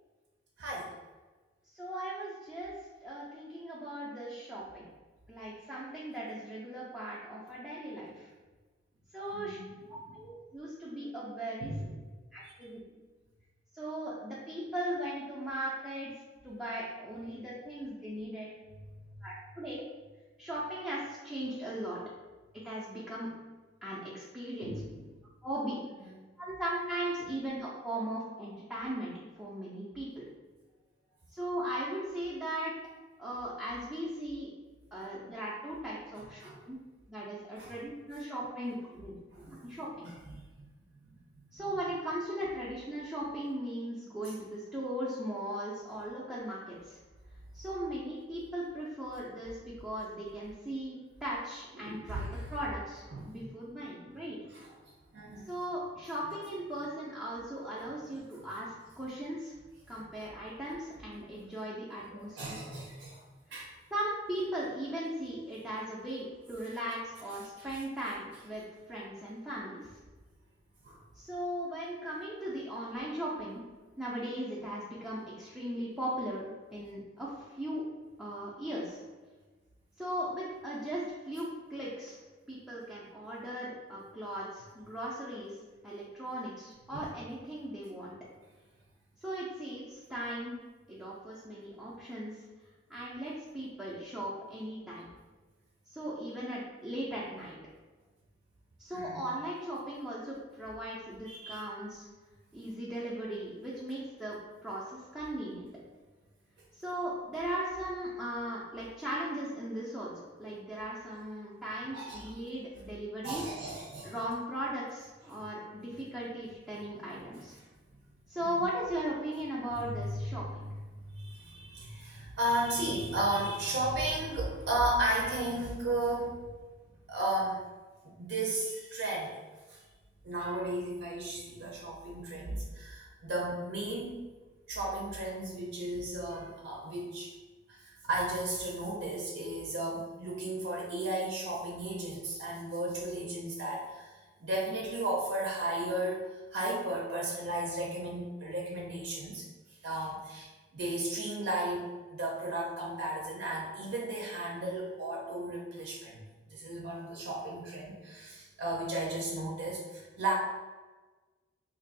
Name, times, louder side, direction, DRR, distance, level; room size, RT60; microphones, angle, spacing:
voice 1, 0.6-0.9 9.3-9.7 11.6-11.9 12.4-12.5 24.6-24.9 36.4-36.6 37.6-37.7 39.3-39.6 40.3-40.7 51.8-52.3 53.1-53.3 54.5-54.7 55.1-55.4 60.2-60.6 62.1-63.2 63.5-63.7 67.6-67.7 70.8-71.0 86.9-87.1 98.9-99.2 101.3-101.6 111.9-112.3 113.2-114.1 118.4-118.5 120.0-120.1 121.1-126.5 127.1-127.6 128.0-129.4 129.7-129.8 130.2-134.2 134.7-137.3 137.7-144.1 144.4-149.4 149.8-156.2 156.5-160.3, right 1 dB, 65° right, -3 dB, 0.5 m, -34 dB
voice 2, 1.7-2.7 3.0-4.9 5.3-8.3 9.1-9.6 9.9-11.7 12.3-12.8 13.7-16.1 16.4-18.5 19.2-19.8 20.4-22.0 22.5-23.3 23.8-24.7 25.4-25.8 26.4-30.2 31.3-32.7 33.2-34.5 34.9-36.8 37.1-40.1 41.5-47.0 47.5-54.4 55.5-59.5 59.9-62.6 63.9-68.6 68.9-69.9 71.1-73.6 74.0-77.8 78.2-79.0 80.0-82.2 82.5-85.5 85.8-88.1 89.2-90.6 90.9-92.4 92.9-95.1 95.9-97.6 98.8-102.1 102.5-105.7 106.8-113.4 114.0-117.6 118.3-120.7, right 1 dB, 5° right, -8 dB, 0.5 m, -38 dB
2.6 x 2.4 x 3.9 m, 1.3 s
head